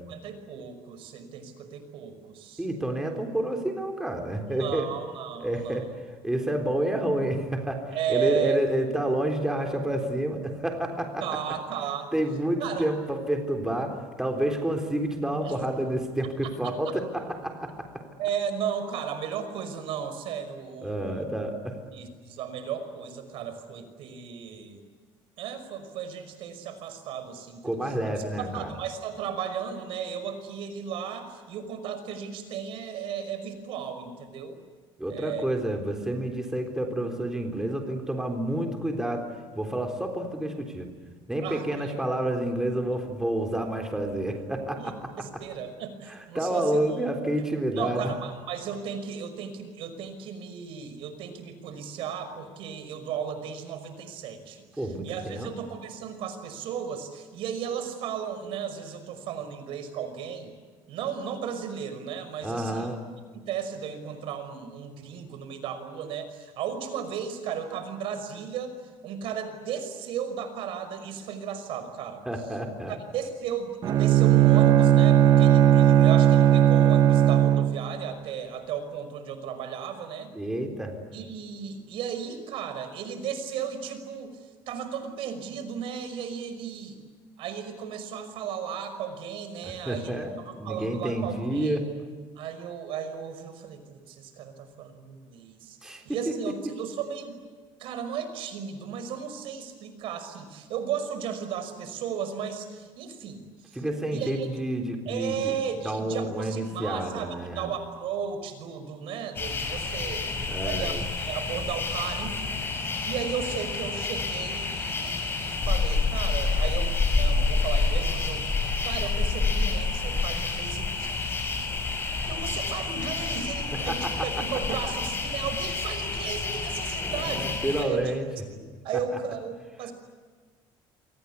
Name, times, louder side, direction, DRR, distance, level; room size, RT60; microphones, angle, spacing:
voice 1, 0.0-2.7 4.5-5.9 7.9-8.7 11.2-12.1 12.6-12.9 15.4-15.5 16.4-16.7 18.2-21.2 21.9-24.8 25.4-27.8 28.4-34.6 35.1-35.5 41.4-41.9 44.8-46.8 47.7-60.5 60.9-62.9 63.5-72.2 72.9-80.3 81.1-87.0 87.4-90.1 90.4-91.8 92.4-97.4 97.8-103.8 104.1-104.5 105.1-112.6 113.0-121.2 122.2-127.4 127.8-128.1 128.5-128.6 128.8-129.9, right 7 dB, 65° right, 9 dB, 5.6 m, -35 dB
voice 2, 2.6-4.9 5.4-5.9 6.2-11.3 12.1-18.0 20.8-21.8 27.6-28.7 35.0-39.3 39.6-40.9 41.3-45.1 46.1-48.1 54.8-55.5 62.4-63.0 72.3-73.0 80.3-81.0 89.6-91.9 95.8-96.3 103.8-105.6 105.8-107.7 110.5-111.0 123.7-124.4 127.0-128.3 128.9-129.0, right 1 dB, 5° right, 3 dB, 3.7 m, -29 dB
Bowed string instrument, 73.8-77.9, right 11 dB, 40° right, 0.9 m, -18 dB
sound 1, 109.3-127.8, left 3 dB, 25° left, 5.5 m, -28 dB
28.5 x 24.5 x 8.4 m, 1.5 s
cardioid pair, 150°, 10 cm